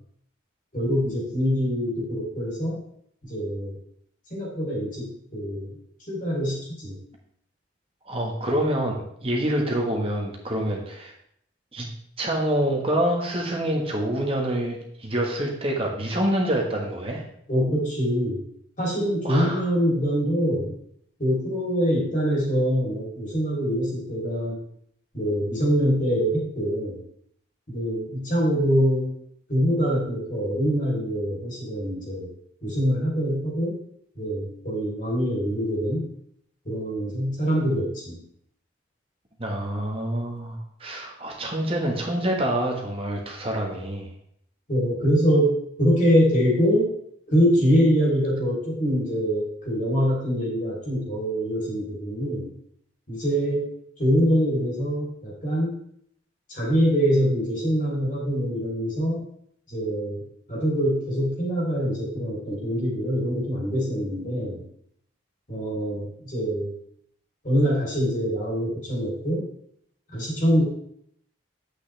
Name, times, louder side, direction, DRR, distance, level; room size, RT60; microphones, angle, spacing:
voice 1, 0.7-2.8 3.2-3.7 4.3-5.7 6.1-7.0 17.5-18.4 18.8-20.8 21.2-24.6 25.1-27.0 27.7-29.2 29.5-32.3 32.6-33.8 34.2-36.1 36.7-38.2 44.7-46.9 47.3-52.5 53.1-53.7 54.0-55.8 56.5-59.2 59.7-60.2 60.5-64.6 65.5-66.7 67.4-69.4 70.1-70.6, equal, 45° left, -3 dB, 3.4 m, -24 dB
voice 2, 8.1-11.1 11.7-11.9 12.2-17.2 19.2-19.7 39.4-44.1, right 1 dB, 30° right, 0 dB, 1.4 m, -26 dB
9.5 x 8.2 x 3.4 m, 0.69 s
head